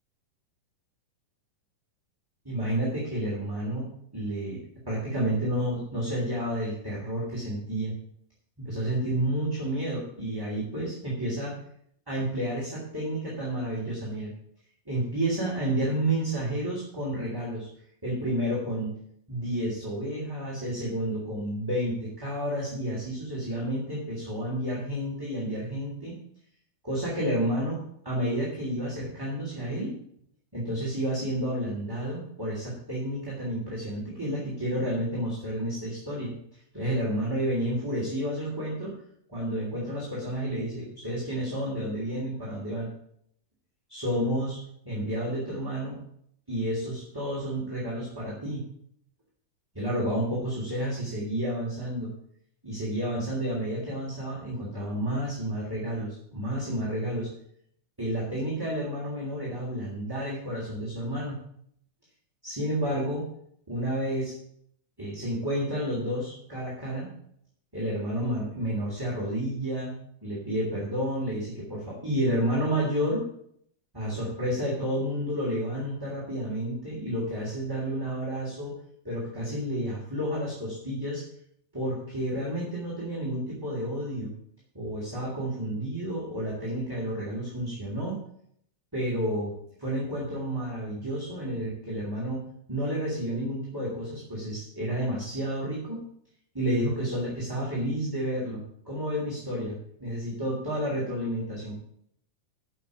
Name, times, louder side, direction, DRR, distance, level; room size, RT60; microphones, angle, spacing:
voice 1, 2.4-4.6 4.8-7.9 8.6-11.5 12.1-14.3 14.8-17.7 18.0-18.9 19.3-26.2 26.8-27.8 28.0-29.9 30.5-36.3 36.7-38.9 39.3-42.9 43.9-44.6 44.8-46.0 46.5-48.6 49.7-52.1 52.6-57.3 58.0-61.4 62.4-63.3 63.7-64.3 65.0-67.1 67.7-73.2 73.9-78.7 79.0-81.2 81.7-84.3 84.7-88.2 88.9-89.5 89.8-92.4 92.7-96.0 96.5-98.6 98.8-101.8, right 1 dB, 5° right, -6 dB, 3.0 m, -30 dB
8.8 x 7.4 x 8.5 m, 0.67 s
omnidirectional pair, 3.7 m